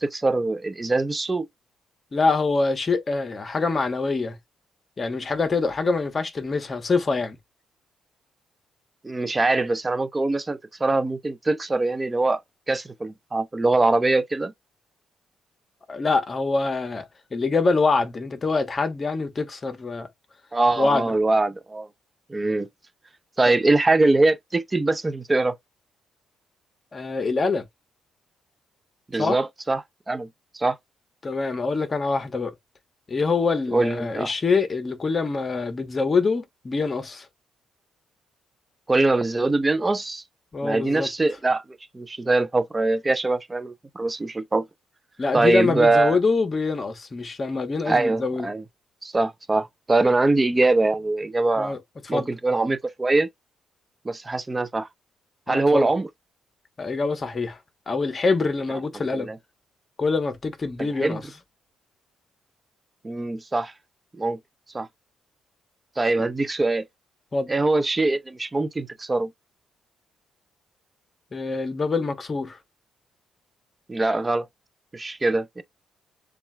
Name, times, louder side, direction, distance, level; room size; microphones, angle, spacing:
voice 1, 0.0-1.5 9.0-12.4 12.7-14.5 20.5-21.9 22.3-22.7 23.4-25.6 29.1-29.8 30.1-30.3 30.5-30.8 33.7-34.3 38.9-40.2 40.6-41.6 41.9-44.6 45.3-46.2 47.9-48.6 49.0-51.7 52.1-53.3 54.0-54.9 55.5-56.1 59.1-59.4 60.8-61.2 63.0-63.7 64.1-64.4 64.7-64.9 66.0-66.8 67.5-69.3 73.9-74.5 74.9-75.6, right 2 dB, 20° right, 0.5 m, -23 dB
voice 2, 2.1-4.4 5.0-7.4 15.9-17.0 17.3-20.1 20.8-21.1 23.5-23.6 26.9-27.6 29.2-29.4 31.2-32.5 33.1-37.3 40.5-41.1 45.2-48.5 51.6-51.8 52.1-52.3 55.5-55.9 56.8-57.6 57.9-59.3 60.0-61.2 67.3-67.5 71.3-72.6, left 4 dB, 35° left, 1.0 m, -25 dB
6.9 x 2.4 x 2.2 m
cardioid pair, 90°, 0 cm